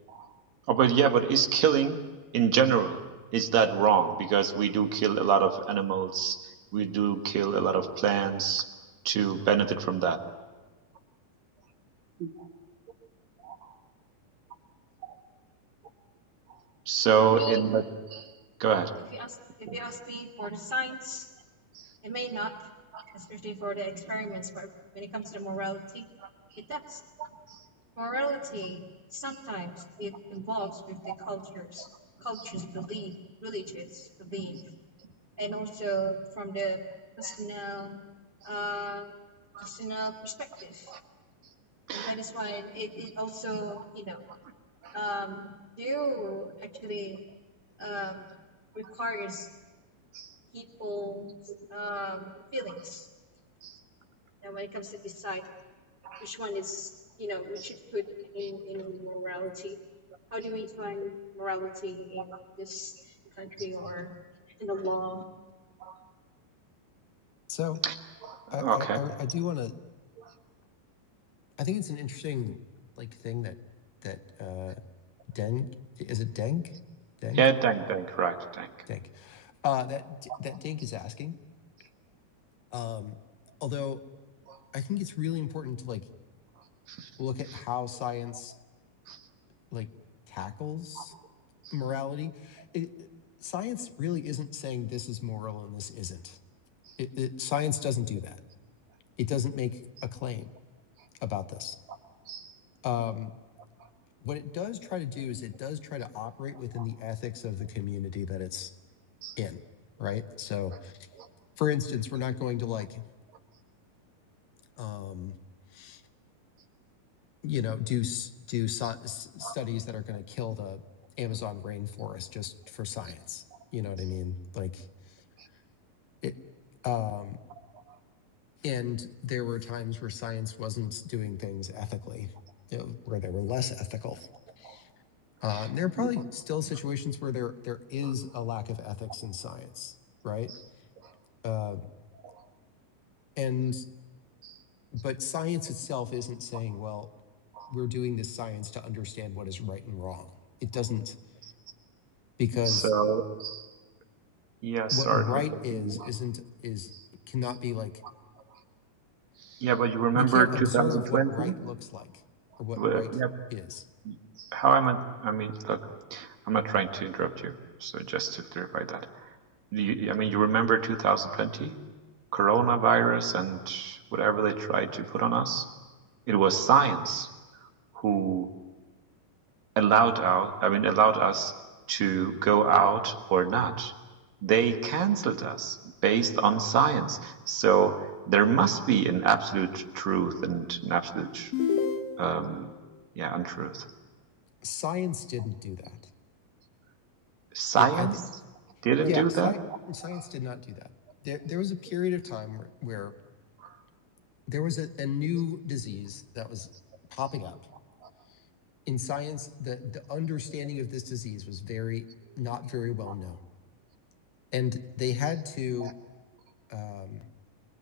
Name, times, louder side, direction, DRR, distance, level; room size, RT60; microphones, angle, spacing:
voice 1, 0.7-2.0 2.3-3.0 3.3-8.7 9.1-10.2 16.9-17.8 18.1-18.3 18.6-19.0 19.7-19.8 21.7-21.9 22.9-23.3 27.2-27.6 31.1-31.2 31.8-31.9 37.2-37.4 39.5-39.7 40.9-41.0 41.9-42.1 44.8-44.9 47.8-47.9 50.1-50.3 51.5-51.6 53.6-53.8 56.0-56.3 57.6-57.7 65.8-65.9 67.8-67.9 68.2-69.2 70.2-70.3 77.3-78.7 80.5-80.6 84.5-84.6 86.9-87.1 87.5-87.6 89.1-89.2 91.0-91.1 91.7-91.8 102.3-102.5 106.8-106.9 109.2-109.4 110.7-110.8 111.1-111.3 118.8-118.9 119.4-119.5 124.0-124.1 134.6-134.7 135.5-135.7 136.0-136.1 138.0-138.1 140.5-140.6 142.2-142.3 144.4-144.6 147.5-147.7 152.6-153.7 154.6-156.1 156.9-157.1 157.4-157.5 159.4-161.5 162.8-163.3 164.1-167.5 167.8-169.3 169.7-171.8 172.3-175.7 176.3-177.3 178.0-178.5 179.8-181.5 181.9-183.9 184.4-185.8 186.0-191.5 192.2-192.7 193.2-193.9 197.5-198.2 198.8-199.5 200.0-200.3 203.6-203.7 213.1-213.2 215.8-215.9, right 7 dB, 75° right, 7 dB, 3.3 m, -26 dB
voice 2, 17.2-17.6 19.1-21.3 22.0-22.5 23.1-24.7 24.9-26.0 26.7-27.0 28.0-31.9 32.2-34.6 35.4-36.8 37.2-38.0 38.4-39.1 39.6-40.9 41.9-44.3 44.9-47.2 47.8-48.3 48.7-49.5 50.5-51.3 51.7-53.1 54.4-55.4 56.2-56.9 57.2-58.0 58.3-59.8 60.3-64.1 64.6-65.2, right 1 dB, 30° right, 2 dB, 0.9 m, -35 dB
voice 3, 68.5-69.7 71.6-72.6 73.0-73.5 74.0-74.7 75.4-75.7 76.0-76.6 77.2-77.4 78.9-81.3 82.7-83.1 83.6-84.0 84.7-86.0 87.2-88.5 89.7-89.9 90.3-91.1 91.7-92.9 93.4-96.4 97.0-98.4 99.2-99.7 100.1-100.4 101.2-101.8 102.8-103.3 104.2-108.7 109.4-109.6 110.0-110.9 111.6-113.0 114.8-115.4 115.8-116.0 117.4-120.8 121.2-122.5 122.8-123.4 123.7-124.8 126.2-126.3 126.8-127.4 128.6-132.3 132.7-134.2 134.6-134.8 135.4-139.9 140.2-140.5 141.4-141.9 143.4-143.8 144.9-147.1 147.7-150.3 150.6-151.1 152.4-152.9 154.9-156.9 157.3-157.9 160.2-162.1 162.6-163.1 163.5-163.8 194.6-195.8 197.8-198.1 199.0-199.6 199.9-200.8 201.2-203.1 204.5-206.7 207.1-207.6 208.9-212.1 212.4-213.4 214.5-215.9 216.7-217.2, left 11 dB, 75° left, 11 dB, 2.5 m, -33 dB
sound 1, 191.5-192.6, left 7 dB, 60° left, 2.1 m, -28 dB
29.0 x 21.0 x 9.5 m, 1.3 s
omnidirectional pair, 4.1 m